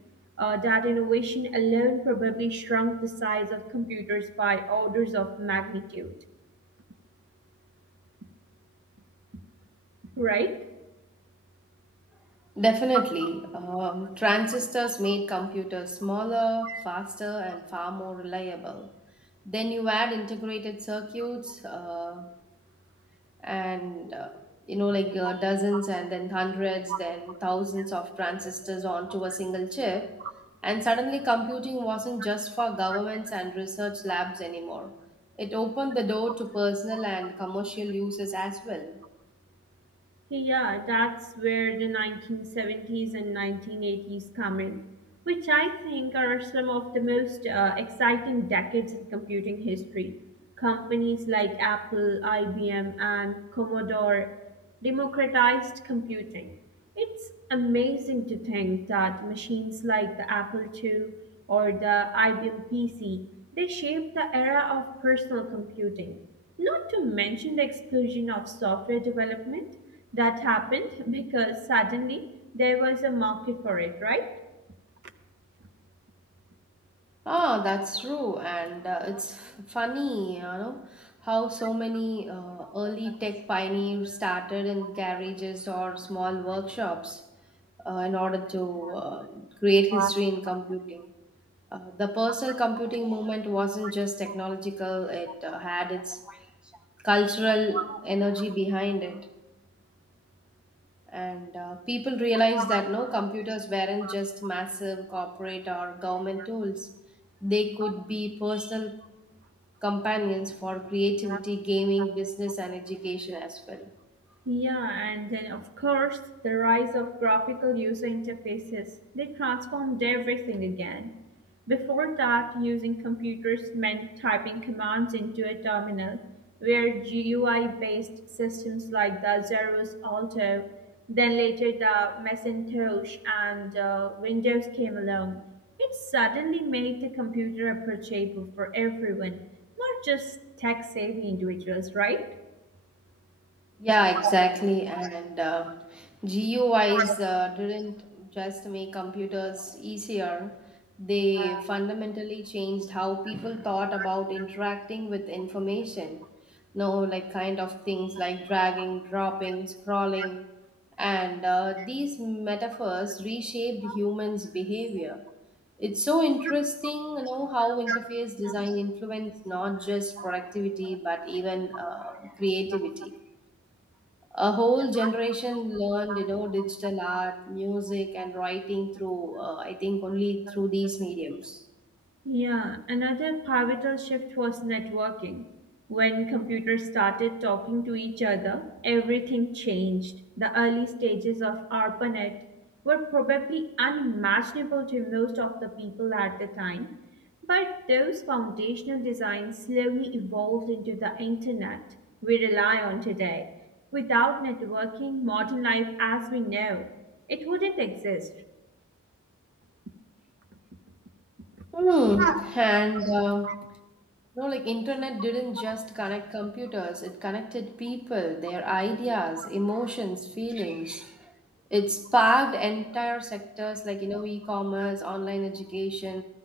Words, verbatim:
Uh, that innovation alone probably shrunk the size of computers by orders of magnitude, right? Definitely. Um, transistors made computers smaller, faster, and far more reliable. Then you add integrated circuits, uh, and uh, you know like uh, dozens and then hundreds then thousands of transistors onto a single chip, and suddenly computing wasn't just for governments and research labs anymore. It opened the door to personal and commercial uses as well. Yeah, that's where the nineteen seventies and nineteen eighties come in, which I think are some of the most uh, exciting decades in computing history. Companies like Apple, I B M, and Commodore democratized computing. It's amazing to think that machines like the Apple two or the I B M P C, they shaped the era of personal computing. Not to mention the explosion of software development that happened because suddenly there was a market for it, right? Ah, that's true, and uh, it's funny, you know, how so many uh, early tech pioneers started in garages or small workshops uh, in order to uh, create history in computing. Uh, the personal computing movement wasn't just technological; it uh, had its cultural energy behind it, and uh, people realized that no computers weren't just massive corporate or government tools. They could be personal companions for creativity, gaming, business, and education as well. Yeah, and then of course the rise of graphical user interfaces. They transformed everything again. Before that, using computers meant typing commands into a terminal, where G U I-based systems like the Xerox Alto, then later the Macintosh and uh, Windows came along. It suddenly made the computer approachable for everyone, not just tech-savvy individuals, right? Yeah, exactly. And uh, G U Is uh, didn't just make computers easier, they fundamentally changed how people thought about interacting with information. No, like kind of things like dragging, dropping, scrolling, and uh, these metaphors reshaped humans' behavior. It's so interesting, you know, how interface design influenced not just productivity but even uh, creativity. A whole generation learned, you know, digital art, music, and writing through, uh, I think, only through these mediums. Yeah, another pivotal shift was networking. When computers started talking to each other, everything changed. The early stages of ARPANET were probably unimaginable to most of the people at the time, but those foundational designs slowly evolved into the internet we rely on today. Without networking, modern life as we know, it wouldn't exist. Hmm. And uh, no, like internet didn't just connect computers; it connected people, their ideas, emotions, feelings. It sparked entire sectors like you know e-commerce, online education,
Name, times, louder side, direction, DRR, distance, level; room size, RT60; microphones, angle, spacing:
voice 1, 0.4-6.1 10.2-10.6 16.6-16.8 26.9-27.0 32.9-33.0 40.3-44.8 45.3-50.1 50.6-54.3 54.8-56.5 57.0-57.1 57.5-61.1 61.5-63.2 63.5-66.2 66.6-69.7 70.1-72.2 72.5-74.3 84.8-84.9 88.8-88.9 89.9-90.1 94.3-94.4 97.7-97.8 102.5-102.8 104.0-104.1 107.8-107.9 111.3-111.4 112.0-112.1 114.5-118.9 119.1-121.1 121.7-126.2 126.6-128.1 128.4-130.7 131.1-135.4 135.8-139.4 139.8-140.3 140.6-142.3 144.2-144.3 146.9-147.1 151.4-151.6 153.9-154.1 154.4-154.5 160.2-160.3 163.8-164.0 167.9-168.0 168.4-168.6 170.2-170.3 175.0-175.1 176.1-176.2 178.2-178.3 180.5-180.6 180.8-180.9 182.2-185.5 185.9-192.3 192.8-196.9 197.4-201.8 202.2-203.5 203.9-206.9 207.3-208.3 212.2-212.4 213.4-213.5 215.6-215.7 223.3-223.5, right 2 dB, 55° right, 9 dB, 0.7 m, -27 dB
voice 2, 12.6-18.9 19.5-22.3 23.4-24.4 24.7-30.1 30.6-34.9 35.4-38.9 77.3-87.2 87.8-91.1 91.7-96.4 97.0-99.2 101.1-106.9 107.4-109.0 109.8-113.9 143.8-150.6 151.0-156.2 156.7-160.4 161.0-165.2 165.8-173.1 174.3-181.6 211.7-212.3 212.5-213.5 214.4-221.3 221.7-226.2, equal, 5° right, 7 dB, 0.6 m, -29 dB
14.5 x 14.0 x 3.9 m, 1.0 s
head